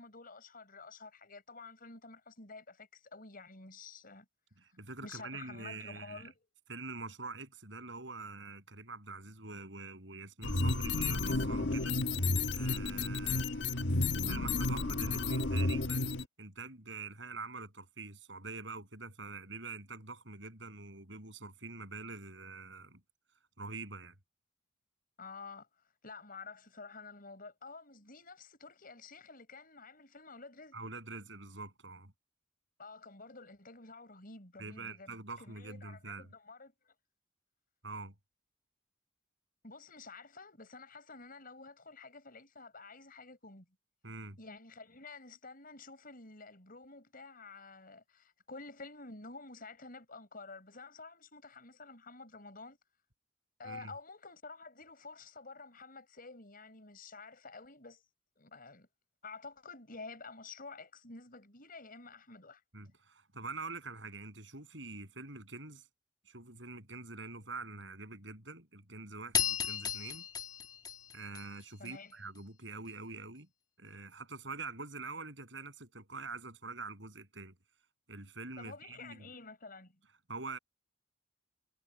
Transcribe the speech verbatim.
دول اشهر اشهر حاجات. طبعا فيلم تامر حسني ده هيبقى فاكس قوي يعني، مش الفكره مش كمان ان هتحمد له خالص. فيلم المشروع اكس ده اللي هو كريم عبد العزيز و... و... وياسمين صبري وياسمين كده، فيلم احمد واحمد الاثنين تقريبا انتاج الهيئه العامه للترفيه السعوديه بقى وكده، فبيبقى انتاج ضخم جدا وبيبقوا صارفين مبالغ رهيبه يعني. اه لا ما اعرفش بصراحه انا الموضوع. اه مش دي نفس تركي آل الشيخ اللي كان عامل فيلم اولاد رزق؟ اولاد رزق بالظبط. اه اه كان برضو الانتاج بتاعه رهيب رهيب بيبقى انتاج بجد، ضخم كميه جدا عربيات فعلا. اتدمرت. اه بص مش عارفه، بس انا حاسه ان انا لو هدخل حاجه في العيد فهبقى عايزه حاجه كوميدي. امم يعني خلينا نستنى نشوف ال- البرومو بتاع آه، كل فيلم منهم وساعتها نبقى نقرر. بس انا بصراحه مش متحمسه لمحمد رمضان، آه، امم او ممكن بصراحه اديله فرصه بره محمد سامي، يعني مش عارفه قوي. بس آه، اعتقد يا هيبقى مشروع اكس بنسبه كبيره يا اما احمد واحد. مم. طب انا اقول لك على حاجه، انت شوفي فيلم الكنز، شوفي فيلم الكنز لانه فعلا هيعجبك جدا. الكنز واحد والكنز اتنين، آه شوفيه تمام هيعجبوكي قوي قوي قوي. آه حتى اتفرجي على الجزء الاول انت هتلاقي نفسك تلقائي عايزه تتفرجي على الجزء التاني. طب الفيلم هو بيحكي عن فيه ايه مثلا؟ هو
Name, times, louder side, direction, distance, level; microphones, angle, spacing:
voice 1, 0.0-4.3 5.0-6.3 13.2-13.5 25.2-25.7 26.0-30.7 32.8-36.9 39.6-43.7 44.4-52.8 53.6-58.0 58.4-58.9 59.2-62.6 71.8-72.2 78.6-80.0, left 3 dB, 50° left, 6.1 m, -50 dB
voice 2, 4.6-6.3 6.7-12.0 12.5-13.8 14.1-23.0 23.6-24.2 30.7-32.1 34.6-36.3 37.8-38.1 44.0-44.4 53.6-53.9 62.7-65.9 66.2-70.2 71.1-73.5 73.8-77.5 78.1-79.3 80.3-80.6, right 3 dB, 75° right, 7.9 m, -45 dB
sound 1, 10.4-16.2, left 2 dB, 70° left, 1.5 m, -32 dB
sound 2, 69.3-71.9, left 8 dB, 20° left, 2.0 m, -35 dB
head